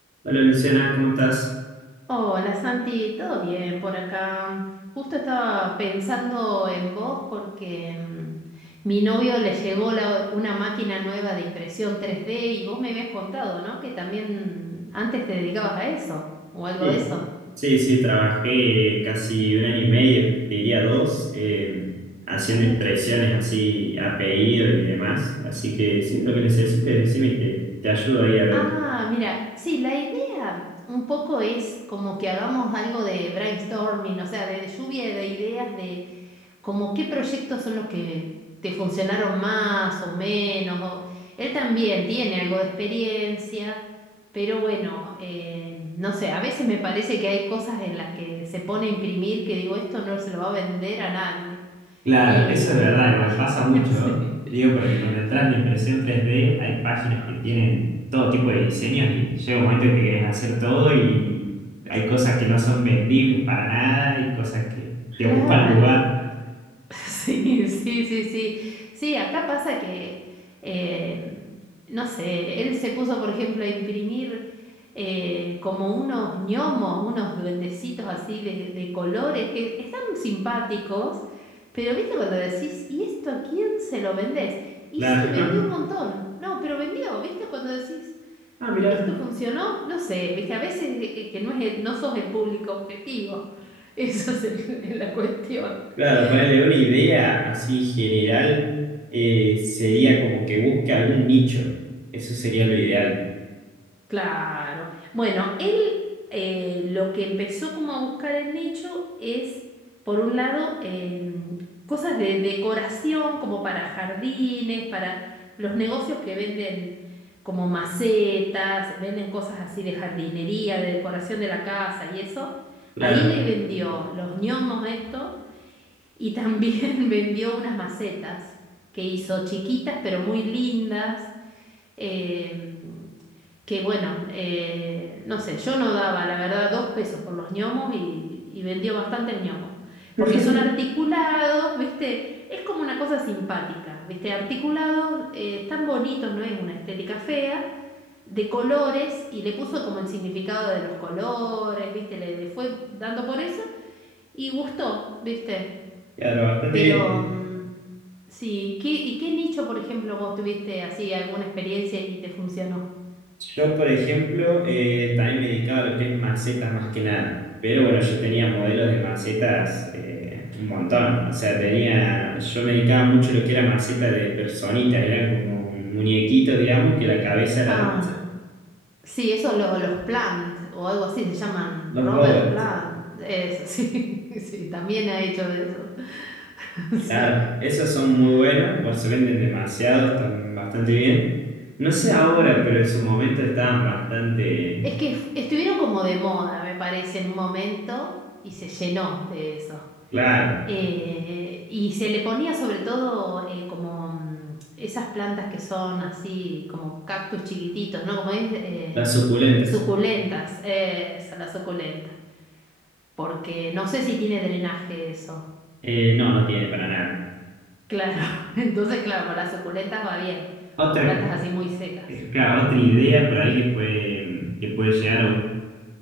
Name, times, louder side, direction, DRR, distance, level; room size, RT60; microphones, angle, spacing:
voice 1, 0.2-1.5 16.8-17.0 17.6-21.9 22.3-28.6 52.0-54.2 54.5-61.5 61.8-66.0 85.0-85.5 88.6-89.0 96.0-98.7 99.1-101.7 102.1-103.2 123.0-123.3 140.2-140.6 156.2-157.1 163.4-167.3 167.6-178.0 181.9-182.4 187.1-191.2 191.8-194.9 200.1-200.6 208.9-209.7 215.8-217.1 220.8-221.1 222.1-225.3, right 1 dB, 40° right, -1 dB, 0.8 m, -20 dB
voice 2, 2.1-4.6 5.0-16.2 16.5-17.2 22.5-22.8 28.5-36.0 36.3-43.8 44.3-51.6 52.3-53.4 54.8-55.1 65.2-65.9 66.9-70.1 70.6-71.5 71.9-74.4 74.9-88.0 89.1-95.7 96.1-96.4 100.0-100.2 104.1-106.0 106.3-109.5 110.1-111.5 111.9-115.2 115.6-116.9 117.4-122.5 123.0-125.3 126.2-128.4 128.9-131.1 132.0-133.1 133.7-147.6 148.3-153.7 154.3-155.6 156.7-157.7 158.3-162.8 177.7-178.2 179.0-184.0 184.3-187.5 188.3-188.4 192.4-192.7 194.8-198.1 198.4-199.8 200.7-209.3 209.7-212.1 213.2-215.4 217.9-220.4 220.9-222.1, equal, 5° right, -5 dB, 0.4 m, -27 dB
4.9 x 3.3 x 2.3 m, 1.3 s
head